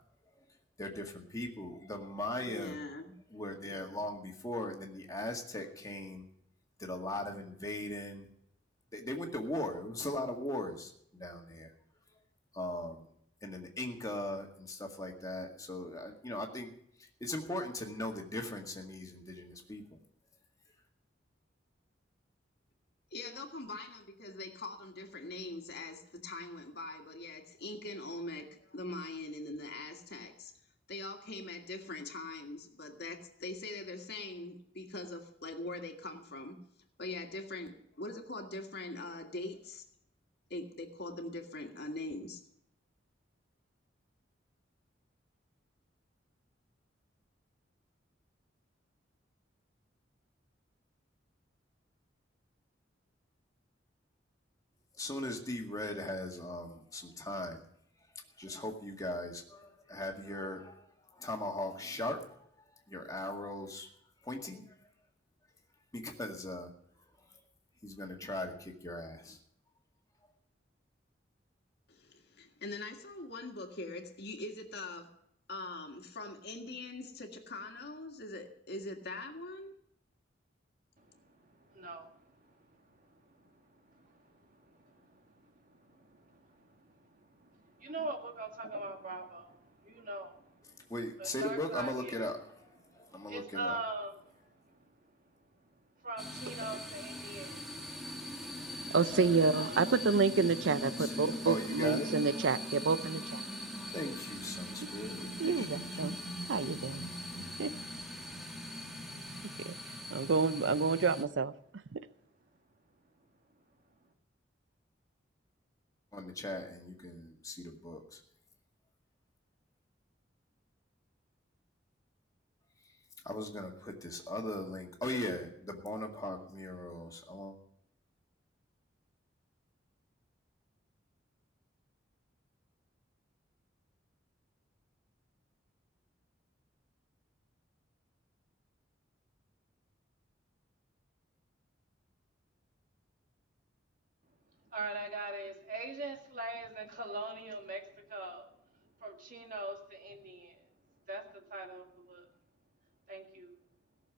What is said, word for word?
they're different people. The Maya yeah. were there long before, and then the Aztec came, did a lot of invading. They, they went to war. It was a lot of wars down there. Um, and then the Inca and stuff like that. So, uh, you know, I think it's important to know the difference in these indigenous people. Yeah, they'll combine them because they called them different names as the time went by. But yeah, it's Incan, Olmec, the Mayan, and then the Aztecs. They all came at different times, but that's they say that they're same because of like where they come from. But yeah, different. What is it called? Different uh, dates. They they called them different uh, names. Soon as D Red has um, some time, just hope you guys have your tomahawk sharp, your arrows pointy, because uh, he's gonna try to kick your ass. And then I saw one book here. It's you, is it the um, From Indians to Chicanos? Is it is it that one? No. You know what book I'm talking about, Bravo? You know. Wait, the say the book. I'm gonna look it up. I'm gonna look it up. From Tino to Indians. Oh, see you. I put the link in the chat. I put both oh, links in the chat. They're both in the chat. Thank you, Sunspirit. You're welcome. How you doing? Okay. I'm going. I'm going to drop myself. On the chat, and you can see the books. I was gonna put this other link. Oh yeah, the Bonaparte murals. I want. All right, I got it. It's Asian slaves in colonial Mexico, from Chinos to Indians. That's the title of the book. Thank you.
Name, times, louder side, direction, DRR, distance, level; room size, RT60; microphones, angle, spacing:
voice 1, 0.8-2.8 3.3-6.2 6.8-8.3 8.9-11.7 12.5-13.1 13.4-16.7 17.2-20.0 55.0-57.6 58.4-60.8 61.1-62.2 62.9-63.9 64.2-64.6 65.9-66.7 67.8-69.4 90.9-92.7 93.0-93.7 99.1-99.4 100.8-102.1 103.9-105.9 116.1-118.2 123.2-127.6, left 1 dB, 20° left, 2 dB, 2.0 m, -39 dB
voice 2, 2.4-3.2 23.1-30.5 30.9-36.6 37.0-39.8 40.5-42.4 71.9-75.2 75.5-79.7, left 2 dB, 60° left, 4 dB, 1.9 m, -43 dB
voice 3, 81.0-90.9 91.2-92.2 92.8-95.1 95.6-95.7 96.0-98.1 99.5-99.9 101.8-101.9 102.4-102.5 107.3-107.4 144.6-148.5 148.8-150.7 151.1-152.3 153.1-153.5, right 2 dB, 45° right, 3 dB, 2.1 m, -43 dB
sound 1, 96.2-111.2, equal, ahead, 1.5 m, -41 dB
voice 4, 98.9-103.4 105.4-106.2 106.5-107.0 107.6-107.7 109.6-109.7 110.1-111.5 111.9-112.0, right 4 dB, 80° right, 15 dB, 0.6 m, -29 dB
17.5 x 6.9 x 9.1 m, 0.71 s
head